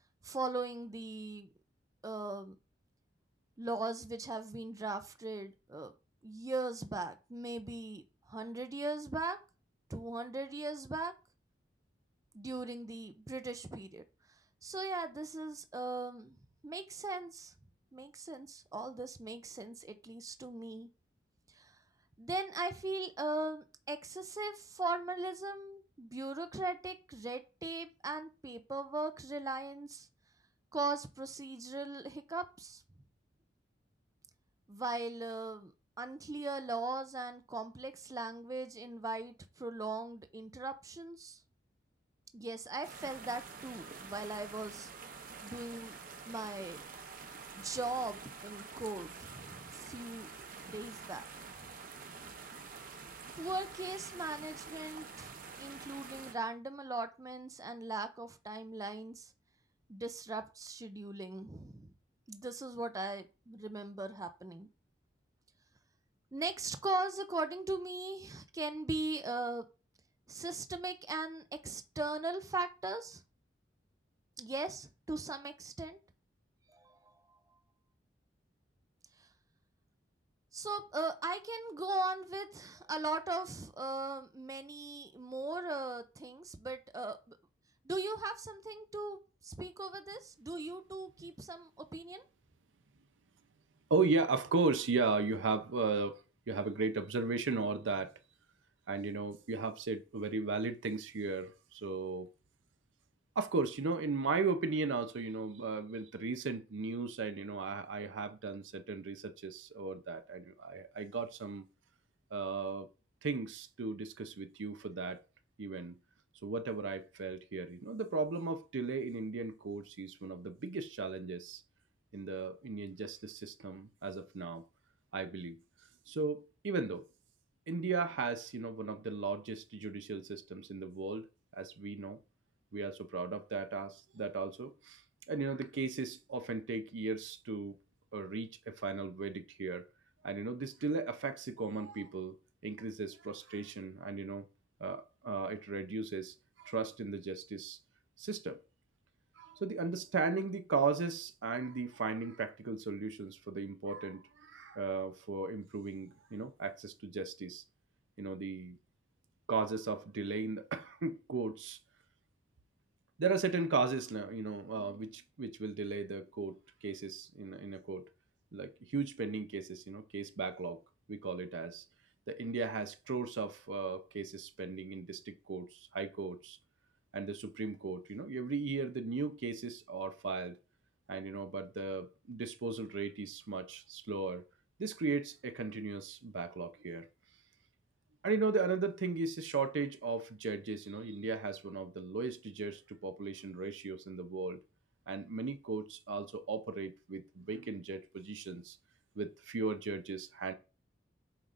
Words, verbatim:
following the um laws which have been drafted uh, years back, maybe one hundred years back, two hundred years back, during the British period. So yeah, this is um makes sense. Makes sense. All this makes sense, at least to me. Then I feel um excessive formalism, bureaucratic red tape, and paperwork reliance cause procedural hiccups, while uh, unclear laws and complex language invite prolonged interruptions. Yes, I felt that too while I was doing my job in court few days back. Poor case management, including random allotments and lack of timelines, disrupts scheduling. This is what I remember happening. Next cause, according to me, can be uh, systemic and external factors. Yes, to some extent. So uh, I can go on with a lot of uh, many more uh, things, but uh, do you have something to speak over this? Do you too keep some opinion? Oh yeah, of course. Yeah, you have uh, you have a great observation over that, and you know you have said very valid things here. So of course, you know, in my opinion, also, you know, uh, with recent news, and you know, I, I have done certain researches over that, and I I got some uh, things to discuss with you for that even. So whatever I felt here, you know, the problem of delay in Indian courts is one of the biggest challenges in the Indian justice system as of now, I believe. So even though India has, you know, one of the largest judicial systems in the world, as we know, we are so proud of that as that also, and you know the cases often take years to uh, reach a final verdict here, and you know this delay affects the common people, increases frustration, and you know uh, uh, it reduces trust in the justice system. So the understanding the causes and the finding practical solutions for the important uh, for improving you know access to justice. You know the causes of delay in the courts. There are certain causes now, you know uh, which which will delay the court cases in in a court, like huge pending cases, you know case backlog we call it as. The India has crores of uh, cases pending in district courts, high courts, and the Supreme Court. You know every year the new cases are filed, and you know but the disposal rate is much slower. This creates a continuous backlog here. And you know, the another thing is a shortage of judges. You know, India has one of the lowest judge to population ratios in the world, and many courts also operate with vacant judge positions, with fewer judges hand,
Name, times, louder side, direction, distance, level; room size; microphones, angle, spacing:
voice 1, 0.2-1.5 2.0-2.6 3.6-5.9 6.2-9.4 9.9-11.1 12.3-14.0 14.6-16.4 16.6-17.5 17.9-20.9 21.5-21.7 22.2-30.1 30.7-32.8 34.7-35.7 36.0-41.4 42.3-44.9 45.4-46.0 46.3-46.8 47.5-50.3 50.7-51.2 53.4-59.3 59.9-61.9 62.3-64.7 66.3-69.6 70.3-73.2 74.4-76.0 76.7-77.4 79.2-79.3 80.5-87.4 87.8-92.2, right 2 dB, 20° right, 0.4 m, -39 dB
sound 1, 42.8-56.3, right 5 dB, 50° right, 0.8 m, -48 dB
voice 2, 93.9-96.2 96.5-98.1 98.9-102.3 103.4-111.7 112.3-112.9 113.2-115.2 115.6-116.0 116.4-121.6 122.1-124.6 125.1-125.6 126.1-127.0 127.7-131.3 131.5-132.2 132.7-135.0 135.3-137.7 138.1-139.8 140.2-142.4 142.6-144.4 144.8-147.8 148.2-148.6 149.4-157.6 158.2-158.8 159.5-161.8 163.2-168.0 168.5-170.8 171.1-171.8 172.3-176.6 177.1-180.6 181.1-184.4 184.8-187.1 188.2-194.6 195.1-198.8 199.2-200.5, right 4 dB, 85° right, 0.6 m, -36 dB
7.3 x 5.2 x 2.5 m
head